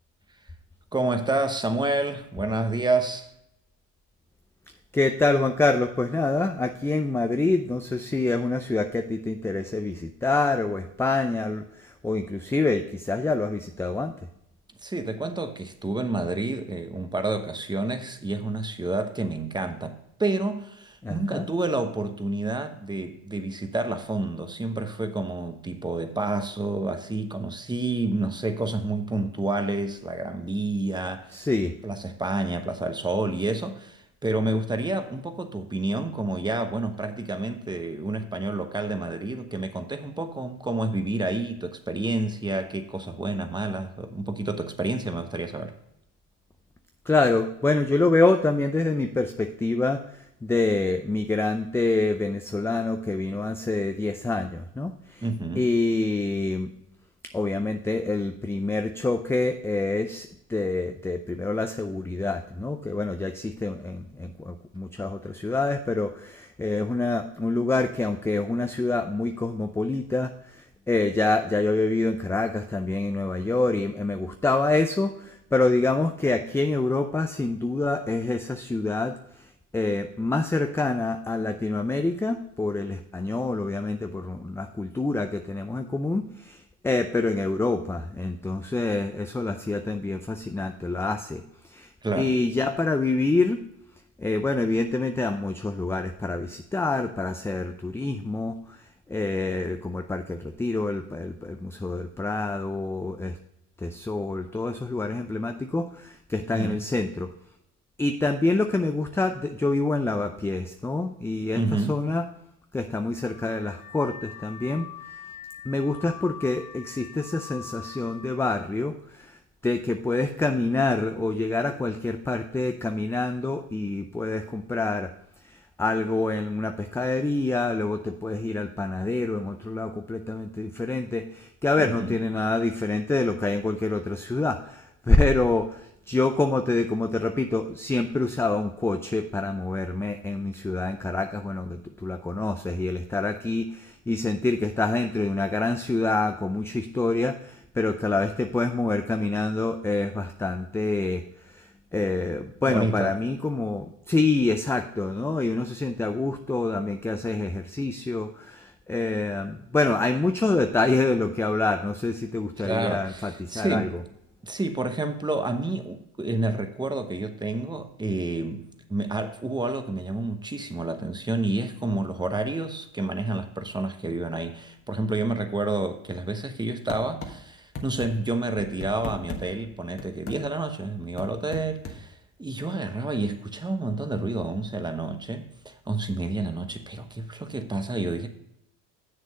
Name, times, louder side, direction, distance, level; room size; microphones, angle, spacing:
voice 1, 0.9-3.3 14.8-31.5 31.8-45.7 55.2-55.7 92.0-92.3 106.5-106.8 111.5-112.0 131.8-132.2 152.7-153.1 162.6-163.9 164.4-168.6 168.9-182.1 182.4-188.3, right 2 dB, 10° right, 0.9 m, -29 dB
voice 2, 4.9-14.1 21.0-21.4 31.3-31.7 47.1-55.2 55.5-56.7 57.3-79.2 79.7-91.4 91.7-91.9 92.2-93.6 94.2-98.8 99.1-103.4 103.8-107.3 108.0-112.2 112.7-114.9 115.7-119.4 119.6-125.1 125.4-163.9, left 3 dB, 5° left, 0.4 m, -26 dB
Car / Alarm, 113.1-118.6, left 10 dB, 85° left, 1.4 m, -43 dB
sound 1, 176.9-177.3 177.8-178.1 178.6-179.4 180.0-180.4 181.2-182.0, left 3 dB, 35° left, 1.4 m, -35 dB
7.3 x 6.6 x 5.1 m
supercardioid pair, 90°, 39 cm